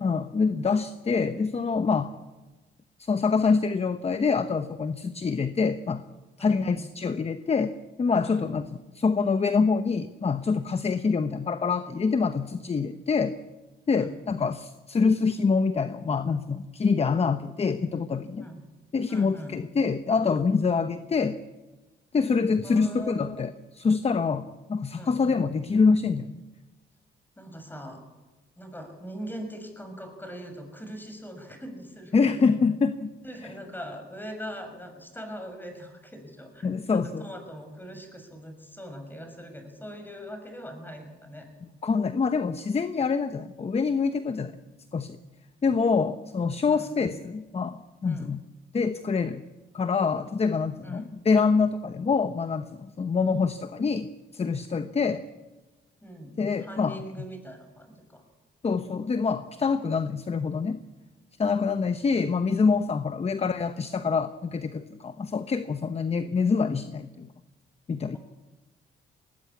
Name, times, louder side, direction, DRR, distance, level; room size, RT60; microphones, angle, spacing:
voice 1, 0.0-2.1 3.0-6.0 6.4-8.6 8.9-13.4 13.9-18.5 18.9-21.4 22.1-24.4 24.7-26.4 32.1-33.1 36.6-37.3 41.8-44.5 44.9-45.2 45.6-48.4 48.7-49.4 49.7-52.7 53.0-55.2 56.4-57.0 58.6-60.8 61.4-67.3 67.9-68.2, left 5 dB, 30° left, 11 dB, 1.0 m, -25 dB
voice 2, 19.1-19.6 20.8-20.9 22.6-23.3 25.0-25.2 27.4-28.0 28.6-32.5 33.2-41.5 46.7-46.9 48.1-48.3 50.8-51.1 56.0-58.2, equal, 10° left, 5 dB, 6.5 m, -41 dB
20.5 x 19.0 x 8.7 m, 1.1 s
cardioid pair, 90°, 20 cm